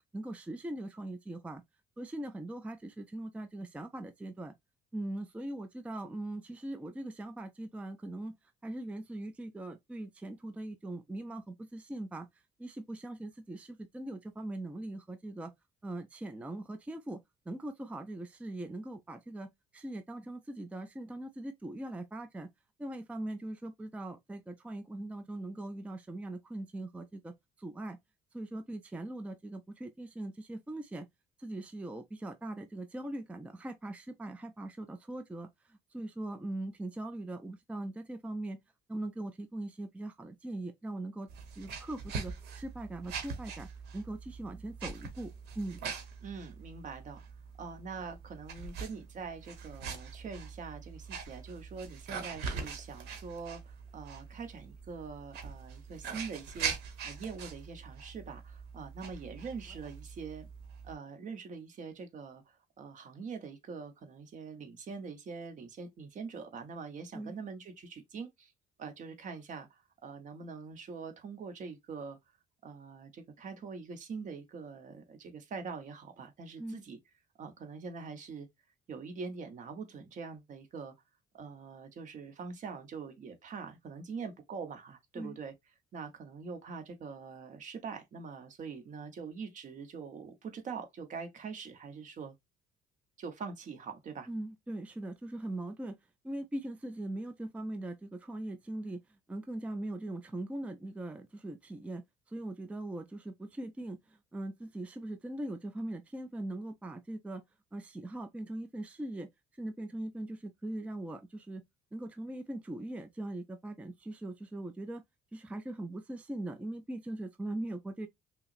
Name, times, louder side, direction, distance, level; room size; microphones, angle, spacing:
voice 1, 0.1-1.6 2.0-4.5 4.9-8.4 8.6-12.3 12.6-15.5 15.8-22.5 22.8-28.0 28.3-31.1 31.4-38.6 38.9-41.3 41.6-45.8 67.1-67.4 76.6-76.8 85.2-85.4 94.3-96.0 96.2-99.0 99.3-107.4 107.7-109.3 109.6-111.6 111.9-115.0 115.3-118.1, right 1 dB, 10° right, 0.4 m, -41 dB
sound 1, 41.3-61.0, right 5 dB, 75° right, 1.1 m, -43 dB
voice 2, 46.2-47.2 47.6-56.7 57.0-60.5 60.8-62.4 62.8-68.5 68.8-72.2 72.6-77.0 77.4-78.5 78.9-80.9 81.3-85.5 85.9-92.3 93.2-94.3, right 5 dB, 45° right, 0.9 m, -44 dB
5.5 x 2.0 x 2.5 m
cardioid pair, 110°, 17 cm